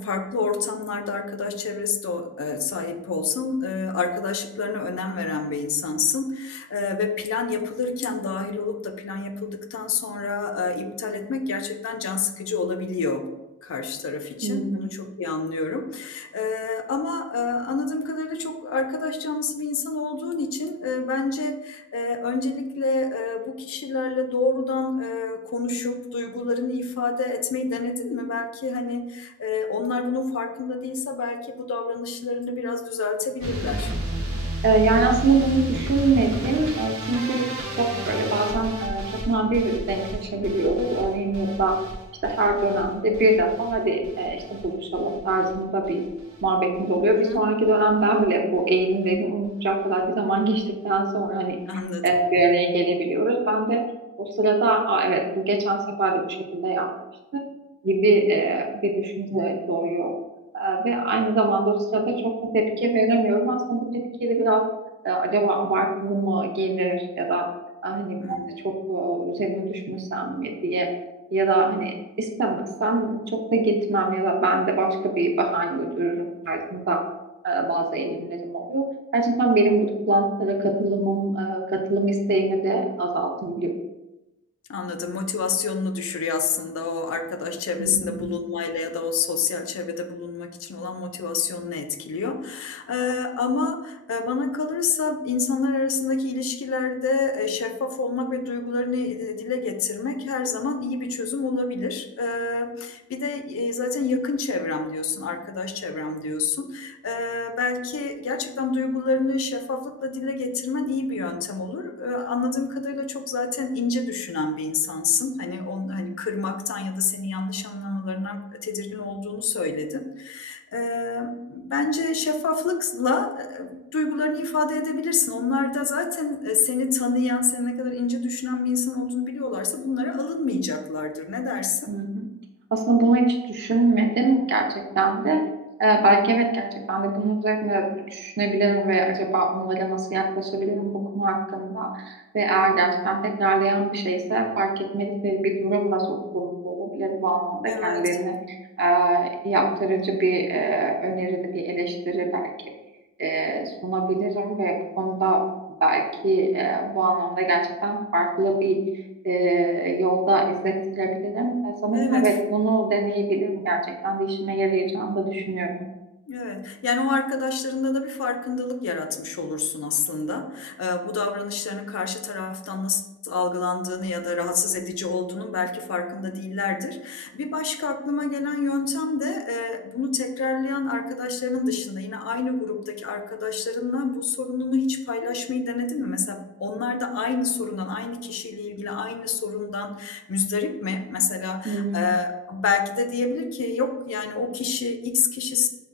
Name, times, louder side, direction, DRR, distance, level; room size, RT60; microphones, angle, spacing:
voice 1, 0.0-13.2 13.6-33.9 47.2-47.4 51.7-52.1 68.2-68.6 84.7-131.9 147.6-148.0 161.9-162.3 166.3-195.7, left 4 dB, 65° left, 8 dB, 0.4 m, -27 dB
voice 2, 14.4-14.9 34.6-37.5 37.8-41.8 42.2-46.0 46.4-51.6 52.0-53.9 54.2-56.9 57.3-57.5 57.8-60.1 60.5-64.7 65.0-67.5 67.8-68.4 68.6-70.9 71.3-77.0 77.4-78.9 79.1-83.7 87.8-88.2 131.9-132.3 132.7-135.4 135.8-148.3 148.8-152.5 153.2-155.4 155.8-158.8 159.2-165.9 191.6-192.0, right 2 dB, 50° right, 3 dB, 0.5 m, -23 dB
Action Intro, 33.4-45.5 45.8-46.4 46.7-47.3 47.6-47.9 48.2-48.3 48.5-48.6, right 1 dB, 80° right, 0.9 m, -33 dB
6.5 x 2.2 x 2.4 m, 0.97 s
head